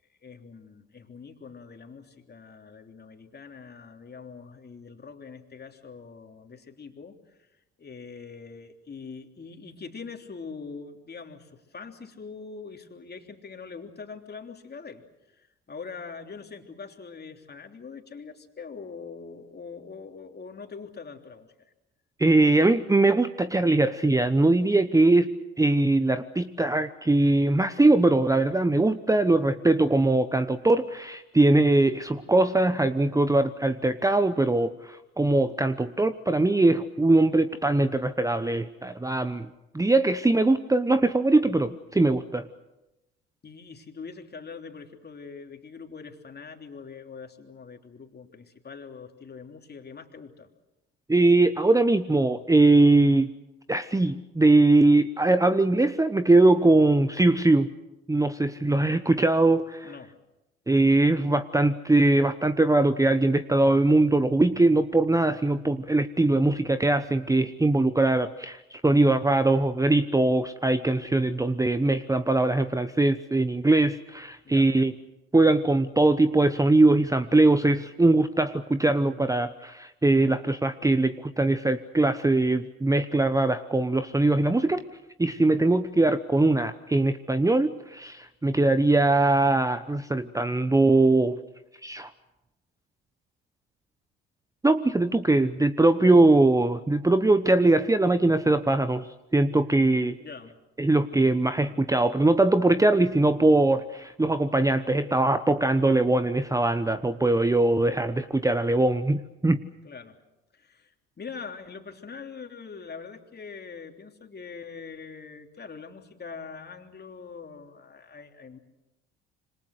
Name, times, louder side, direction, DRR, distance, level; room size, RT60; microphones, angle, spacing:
voice 1, 0.2-7.5 7.8-15.0 15.3-21.7 43.4-50.5 59.8-60.1 74.4-74.7 100.2-100.6 109.8-110.2 110.5-118.6, left 5 dB, 30° left, 4 dB, 3.3 m, -43 dB
voice 2, 22.2-39.5 39.7-42.5 51.1-53.3 53.7-57.7 58.1-59.9 60.7-74.9 75.3-84.8 85.2-91.4 91.8-92.1 94.6-99.1 99.3-100.2 100.8-109.6, right 2 dB, 10° right, 12 dB, 1.0 m, -21 dB
27.0 x 25.5 x 6.6 m, 0.95 s
hypercardioid pair, 60°, 31 cm